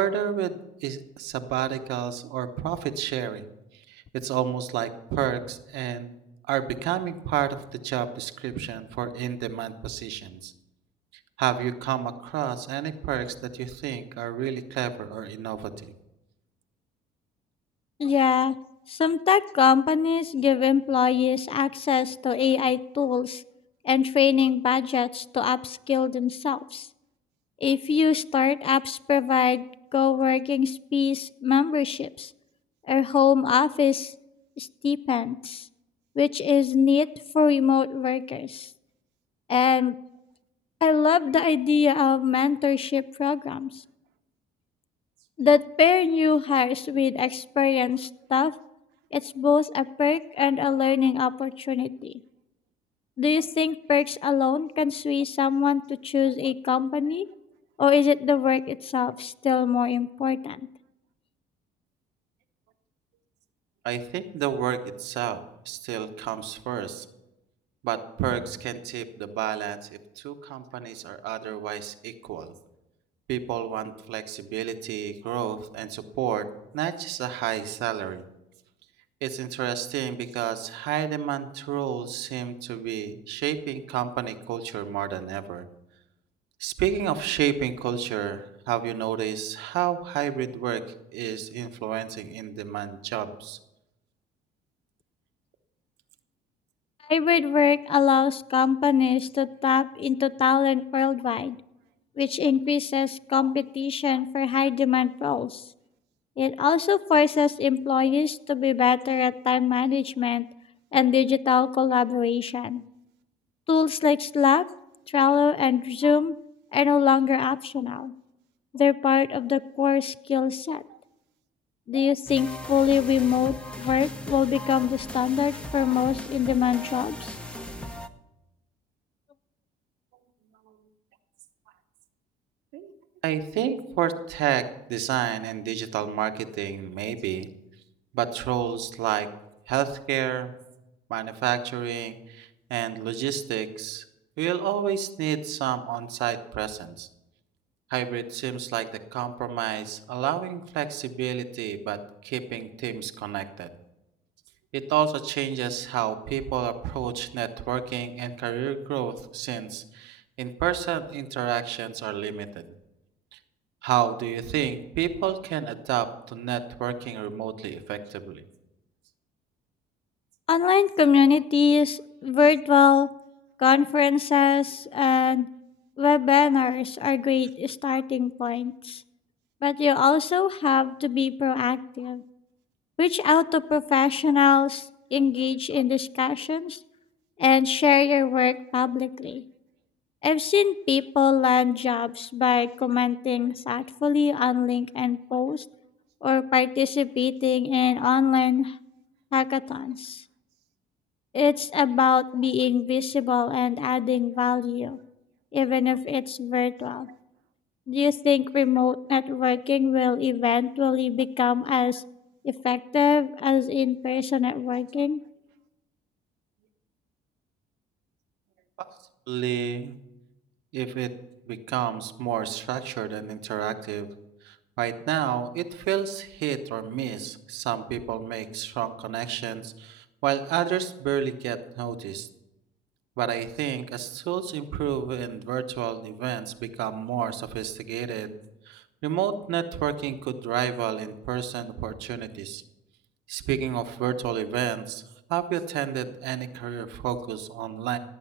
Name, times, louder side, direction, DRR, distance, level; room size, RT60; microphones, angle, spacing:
voice 1, 0.0-3.4 3.9-6.1 6.5-10.5 11.4-15.9 63.8-67.1 67.8-69.9 70.2-72.5 73.3-76.5 76.7-78.2 79.2-85.7 86.6-90.8 91.1-93.6 120.9-121.0 123.9-124.0 132.7-132.9 133.2-134.6 134.9-137.5 138.1-139.3 139.7-140.5 141.1-144.0 144.4-147.1 147.9-153.7 154.7-162.7 163.3-163.4 163.8-168.4 218.8-218.9 219.3-220.0 220.7-221.1 221.5-224.1 224.4-232.3 233.2-238.3 238.7-242.6 243.3-245.0 245.3-248.0, right 10 dB, 90° right, 8 dB, 1.0 m, -30 dB
voice 2, 18.0-18.5 18.9-23.4 23.8-26.9 27.6-29.6 29.9-32.3 32.9-34.1 34.6-35.7 36.2-37.1 37.3-38.7 39.5-39.9 40.8-43.7 45.4-48.5 49.1-52.1 53.2-57.3 57.8-60.6 97.0-101.6 102.2-105.6 106.4-110.5 110.9-112.8 113.7-114.6 115.1-116.3 116.7-118.1 118.7-120.8 121.9-127.3 170.5-173.1 173.6-175.5 176.0-179.0 179.6-182.2 183.0-184.9 185.1-186.8 187.4-189.4 190.2-195.6 196.2-198.7 199.3-200.2 201.3-205.0 205.5-207.1 207.9-212.0 212.4-215.2, left 7 dB, 35° left, 18 dB, 0.4 m, -23 dB
sound 1, 122.3-128.1, left 1 dB, 5° left, 0.9 m, -38 dB
17.5 x 8.5 x 5.7 m, 0.92 s
cardioid pair, 110°, 17 cm